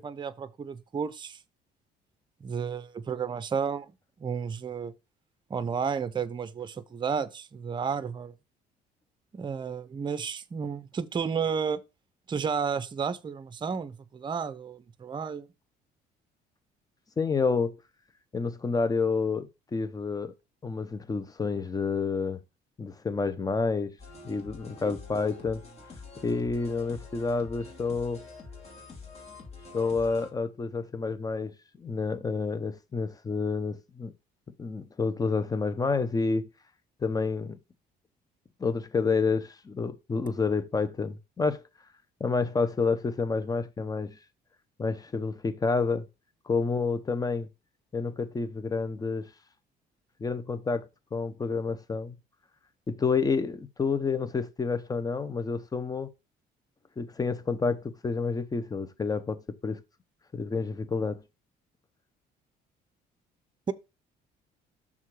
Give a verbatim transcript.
andei à procura de cursos de programação, uns eh, online, até de umas boas faculdades, de Harvard, eh, mas hum, tu, tu, na- tu já estudaste programação na faculdade ou no trabalho? Sim, eu, eu no secundário tive umas introduções de, de C++ e de um bocado de Python e na universidade estou, estou a, a utilizar C++ na, eh, nesse, nesse, nesse- estou a utilizar C++ e também outras cadeiras u- usarei Python. Acho que a mais fácil deve ser C++, que é mais, mais simplificada, como também eu nunca tive grandes, grande contacto com programação. E tu, e, tu, eu não sei se tiveste ou não, mas eu assumo que, que sem esse contacto que seja mais difícil. Se calhar pode ser por isso que, que tens dificuldades.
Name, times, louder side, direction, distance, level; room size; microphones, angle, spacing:
voice 1, 0.0-1.4 2.4-3.9 4.2-4.9 5.5-8.3 9.3-11.8 12.3-15.5 63.7-63.8, right 6 dB, 25° right, 0.7 m, -32 dB
voice 2, 17.2-17.7 18.3-20.3 20.6-22.4 22.8-23.9 24.2-25.6 26.2-28.2 29.7-31.5 31.8-34.1 34.6-36.5 37.0-37.6 38.6-41.6 42.2-44.2 44.8-46.1 46.5-47.5 47.9-49.3 50.2-52.2 52.9-56.1 57.0-59.8 60.3-61.2, left 4 dB, 20° left, 0.8 m, -29 dB
sound 1, 24.0-30.3, left 4 dB, 40° left, 2.7 m, -46 dB
6.5 x 3.6 x 6.2 m
cardioid pair, 110°, 17 cm